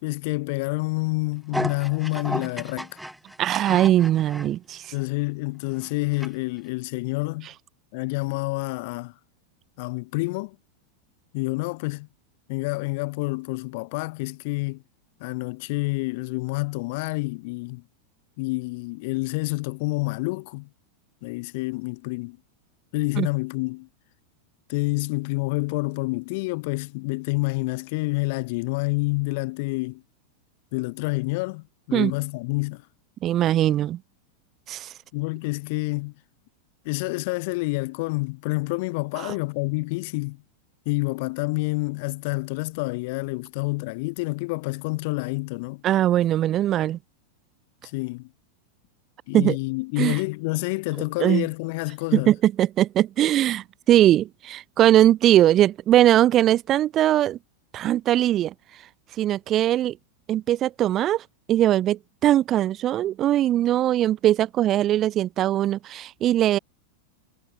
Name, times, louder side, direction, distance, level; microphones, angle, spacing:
voice 1, 0.0-3.0 4.9-7.5 7.9-9.1 9.8-10.6 11.3-12.1 12.5-14.8 15.2-17.8 18.4-20.7 21.2-22.4 22.9-23.9 24.7-30.0 30.7-32.8 35.1-36.1 36.8-40.4 40.8-45.8 47.8-48.3 49.3-52.3, left 26 dB, 50° left, 4.9 m, -28 dB
sound 1, 1.5-4.5 5.0-5.1 5.6-6.3 6.6-6.7, right 1 dB, ahead, 2.0 m, -33 dB
voice 2, 3.4-4.9 23.2-23.3 31.9-32.1 33.2-34.0 34.7-34.9 45.8-47.0 49.3-49.6 50.0-50.2 51.2-51.5 52.1-57.4 57.7-58.5 59.2-59.9 60.3-61.2 61.5-66.6, right 12 dB, 30° right, 3.6 m, -20 dB
figure-of-eight pair, 90°, 0 cm